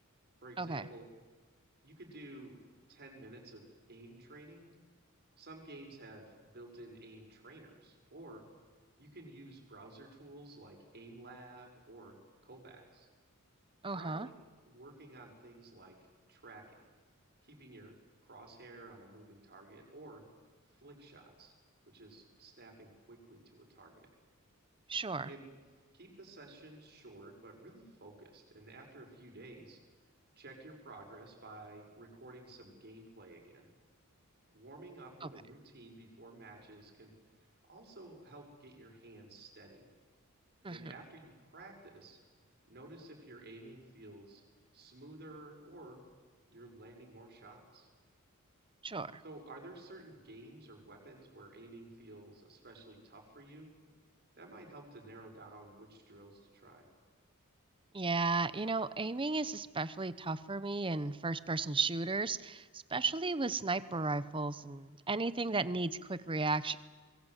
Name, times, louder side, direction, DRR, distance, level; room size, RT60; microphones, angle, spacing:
voice 1, 0.4-1.1 1.8-2.6 2.9-4.7 5.4-8.5 9.0-12.2 12.4-13.1 13.9-14.3 14.7-16.0 16.3-16.9 17.4-18.0 18.2-20.2 20.7-21.5 21.9-24.1 25.2-25.5 25.9-29.8 30.4-33.7 34.5-39.9 40.7-42.2 42.7-44.4 44.7-46.0 46.5-47.9 49.2-53.7 54.4-56.9, right 2 dB, 45° right, 1 dB, 6.2 m, -52 dB
voice 2, 13.8-14.3 24.9-25.3 35.2-35.3 40.6-40.9 48.8-49.2 57.9-62.6 62.9-66.8, right 3 dB, 25° right, 15 dB, 0.9 m, -34 dB
25.5 x 22.0 x 8.2 m, 1.5 s
head